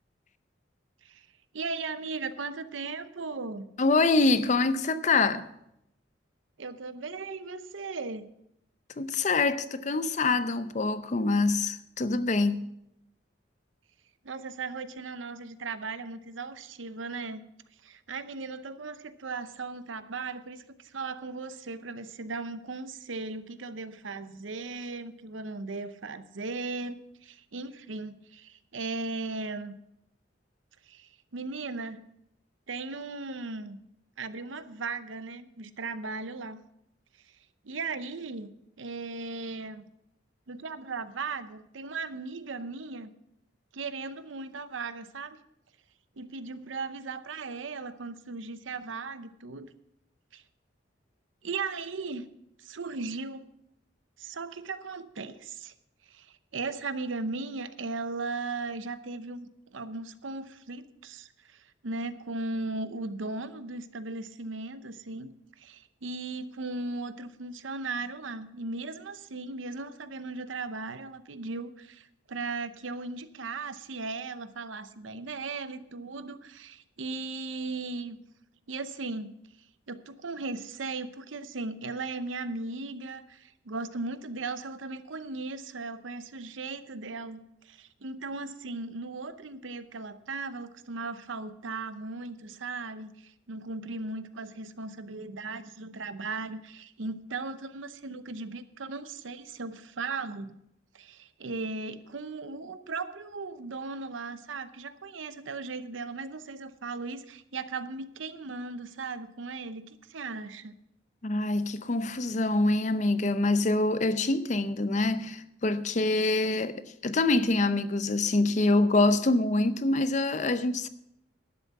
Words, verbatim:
E aí, amiga, quanto tempo? Oi, como é que você tá? Eu também, e você? Tudo certo, tô cansada um pouco, mas tudo bem. Nossa, essa rotina nossa de trabalho é muito exaustiva, né? Ai, menina, eu tô com uma situação no trabalho, por isso que eu quis falar com você, para ver se você dá um conselho, o que que eu devo fazer, o que eu não devo fazer, enfim. É... Menina, tem um... Abri uma vaga, né, de trabalho lá. E aí, é... no que abriu a vaga, tem uma amiga minha querendo muito a vaga, sabe? E pediu para eu avisar para ela quando surgisse a vaga e tudo. E aí surgiu. Só que o que acontece? Essa amiga minha, ela já teve um- alguns conflitos, né, com o dono do estabelecimento, assim, e com outro funcionário lá. E mesmo assim, mesmo ela sabendo onde eu trabalho, ela pediu para que eu indicasse ela, falasse bem dela e tudo. E, e assim, eu tô com receio porque assim, ela é minha amiga, gosto muito dela, só que eu também conheço ela, conheço o jeito dela. Então, assim, no outro emprego que ela tava, ela costumava faltar muito, sabe? Não cumprir muito com as responsabilidades do trabalho. Então, eu tô numa sinuca de bico que eu não sei se eu falo eh, com o o próprio dono lá, sabe? Que já conhece até o jeito dela, mas não sei se eu falo isso e acabo me queimando, sabe? Com ele. O que que você acha? Ai, que confusão, hein, amiga? Mas eu, eu te entendo, né? Porque eu também tenho amigos assim que eu gosto muito, mas a, a gente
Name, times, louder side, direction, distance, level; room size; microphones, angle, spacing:
voice 1, 1.5-3.7 6.6-8.3 14.2-17.5 17.8-29.8 30.8-32.0 32.7-33.8 34.2-36.6 37.6-38.5 38.8-39.8 40.5-43.1 43.7-45.4 46.2-49.7 50.3-50.4 51.4-52.3 52.6-53.5 54.2-55.7 56.1-78.2 78.7-79.4 79.9-100.6 100.9-110.7, right 3 dB, 85° right, 0.8 m, -37 dB
voice 2, 3.8-5.5 9.0-12.7 111.2-120.9, left 2 dB, 40° left, 0.6 m, -25 dB
11.5 x 7.2 x 7.1 m
head